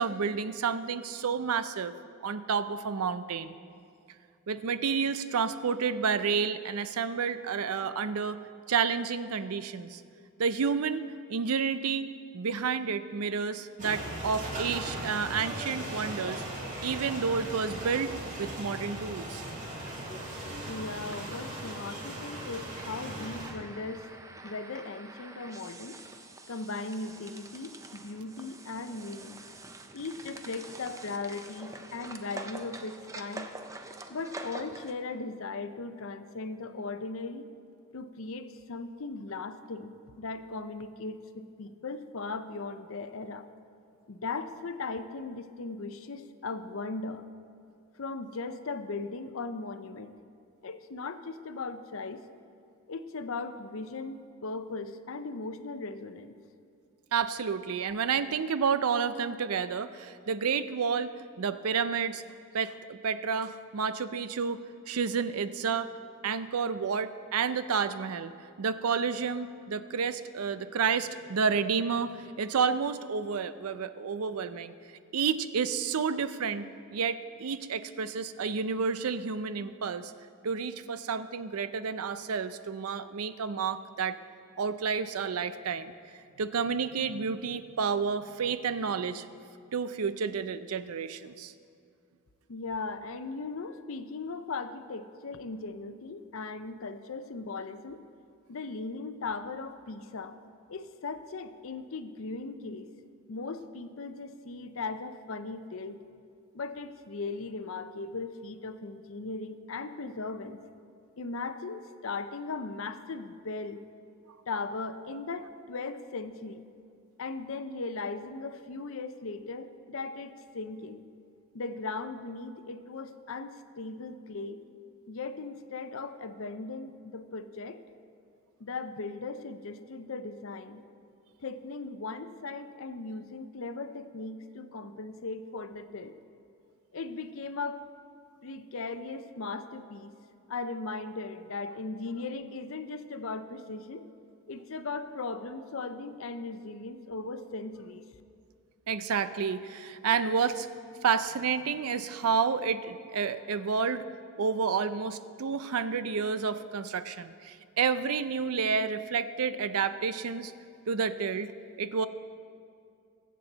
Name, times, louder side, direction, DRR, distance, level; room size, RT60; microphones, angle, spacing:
voice 1, 0.0-1.9 2.2-3.6 4.5-8.4 8.7-10.0 10.4-12.1 12.3-16.4 16.8-19.4 57.1-62.2 62.5-64.6 64.9-65.9 66.2-68.3 68.6-74.7 75.1-76.7 76.9-80.1 80.4-84.2 84.6-85.9 86.4-89.3 89.7-91.5 148.9-150.7 151.0-154.0 154.4-160.5 160.9-161.5 161.8-162.1, right 6 dB, 80° right, 13 dB, 0.5 m, -30 dB
sound 1, 13.8-23.5, right 1 dB, 35° right, 2.2 m, -38 dB
sound 2, 19.6-34.9, right 2 dB, 15° right, 0.5 m, -47 dB
voice 2, 20.7-24.1 24.4-26.0 26.5-29.4 29.9-33.5 34.1-37.5 37.9-43.5 44.1-47.3 48.0-50.1 50.6-52.2 52.9-56.3 92.5-98.0 98.5-100.3 100.7-102.9 103.3-106.0 106.5-110.6 111.2-113.8 114.5-116.7 117.2-121.1 121.5-124.6 125.1-127.8 128.6-130.8 131.4-136.1 136.9-137.8 138.4-140.1 140.5-144.1 144.5-148.0, left 3 dB, 65° left, 10 dB, 0.6 m, -38 dB
21.5 x 7.6 x 4.0 m, 2.4 s
head